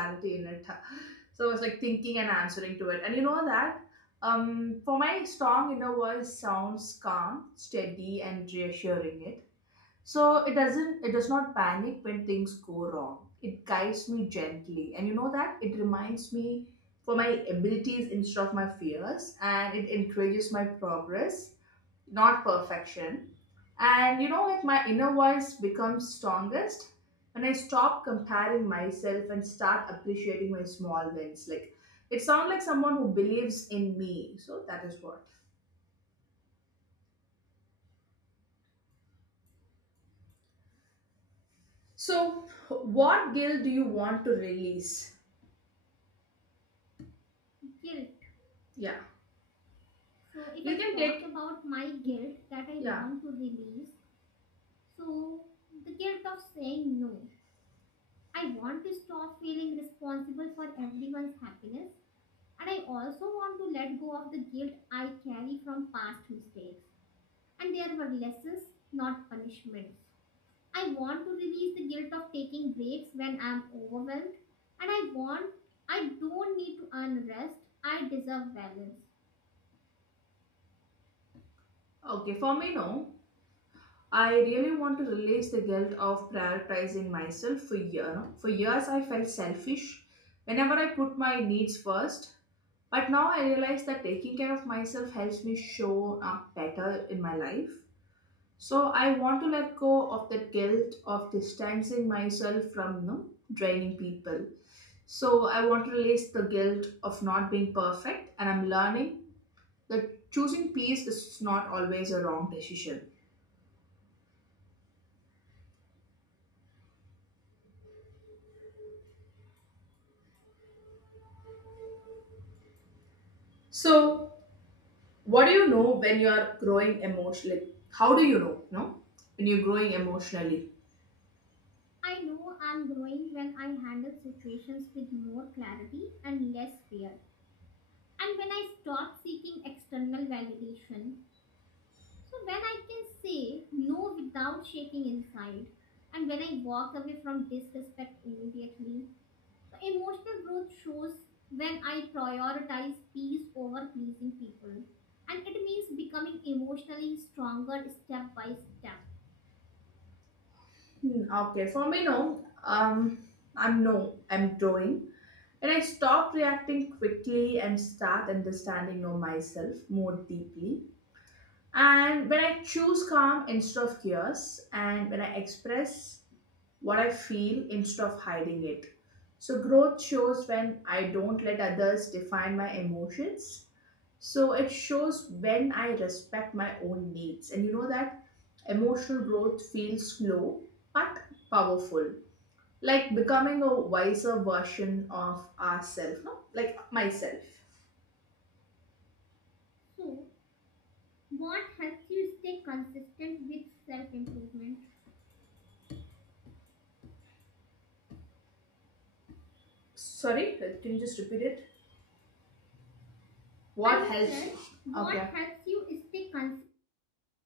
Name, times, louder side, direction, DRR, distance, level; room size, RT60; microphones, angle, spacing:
voice 1, 0.0-3.8 4.2-9.4 10.1-13.1 13.4-16.6 17.1-21.4 22.1-23.2 23.8-26.9 27.3-31.6 32.1-35.2 42.0-45.1 48.8-49.0 50.3-51.2 52.8-53.1 82.0-83.1 84.1-90.0 90.5-92.2 92.9-97.7 98.6-103.2 103.5-104.5 104.7-109.2 109.9-113.0 117.8-118.0 118.2-119.0 120.8-121.0 121.4-122.2 123.7-124.4 125.2-127.6 127.9-128.9 129.4-130.6 161.0-163.3 163.5-165.0 165.6-170.8 171.7-176.1 176.8-178.8 179.4-183.6 184.2-188.1 188.6-190.6 190.9-191.2 191.5-192.2 192.8-197.4 210.0-211.6 213.8-214.7 214.9-215.3, equal, 5° right, -2 dB, 1.3 m, -29 dB
voice 2, 47.6-48.3 50.3-53.9 55.0-55.4 55.7-57.3 58.3-61.9 62.6-66.7 67.6-68.6 68.9-69.9 70.7-74.4 74.8-75.5 75.9-77.5 77.8-79.0 132.0-137.2 138.2-141.2 142.3-145.7 146.1-149.1 149.7-151.2 151.5-154.8 155.3-159.1 200.0-200.3 201.3-204.8 205.9-206.0 208.1-208.2 213.8-214.5 214.8-216.6, left 4 dB, 65° left, 4 dB, 1.2 m, -37 dB
6.6 x 6.1 x 2.4 m, 0.37 s
omnidirectional pair, 1.5 m